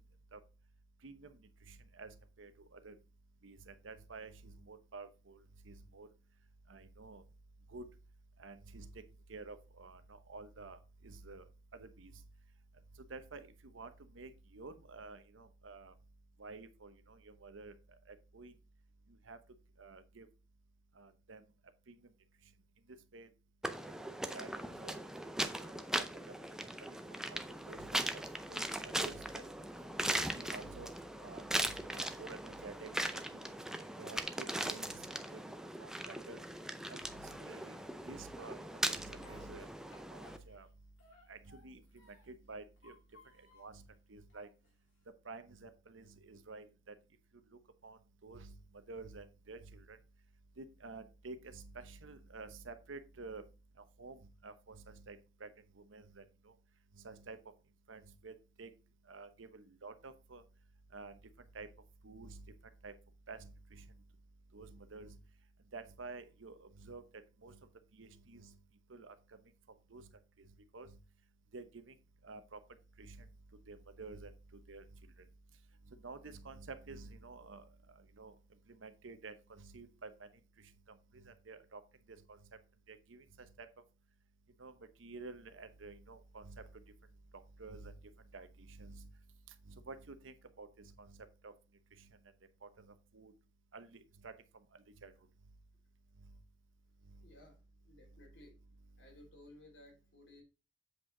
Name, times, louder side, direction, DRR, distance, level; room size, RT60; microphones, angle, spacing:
voice 1, 1.7-2.1 2.4-2.5 2.8-2.9 3.4-5.4 5.7-6.1 6.7-7.2 7.7-7.8 8.4-8.9 9.3-10.0 10.3-10.8 11.0-11.4 11.7-12.1 13.1-13.5 13.7-13.9 14.2-15.9 16.4-17.7 18.1-18.5 19.3-19.4 19.8-20.3 21.0-21.4 21.9-22.0 23.1-23.3 24.3-24.9 25.6-26.0 27.3-27.4 27.7-28.2 28.5-29.4 30.1-30.9 31.2-32.9 33.3-33.5 34.0-35.0 35.3-35.4 35.8-36.4 36.9-37.8 38.1-38.6 38.9-39.7 40.1-40.7 41.3-41.8 42.3-42.9 43.6-43.8 44.1-44.5 45.3-46.7 47.8-48.0 48.2-48.5 48.9-50.0 50.6-53.4 54.0-54.2 54.4-54.8 55.1-55.5 55.9-56.2 57.0-57.4 57.9-58.3 58.6-58.7 59.1-60.4 60.9-61.1 61.5-61.7 62.0-62.4 62.8-62.9 63.3-63.8 64.5-65.2 65.7-67.0 67.4-67.5 68.0-68.5 68.9-69.1 69.9-70.0 70.7-70.9 71.5-71.8 72.2-72.6 73.0-73.2 73.7-74.3 74.7-74.8 76.0-77.6 78.2-78.3 78.8-80.3 81.2-81.8 82.9-83.2 84.6-84.7 85.0-86.6 87.6-87.9 88.3-89.1 89.7-90.7 91.0-91.1 91.4-91.5 93.1-93.3 93.7-93.9 94.2-94.3 95.0-95.1, right 3 dB, 85° right, 11 dB, 0.9 m, -50 dB
sound 1, 23.6-40.4, right 1 dB, 5° right, 0.5 m, -39 dB
Speech, 38.9-40.7 41.0-42.4 42.8-43.7 44.3-45.1, left 2 dB, 90° left, 3.4 m, -62 dB
voice 2, 97.2-97.6 97.9-98.6 99.0-100.4, left 1 dB, 70° left, 1 dB, 2.9 m, -58 dB
7.8 x 5.1 x 3.8 m, 0.31 s
head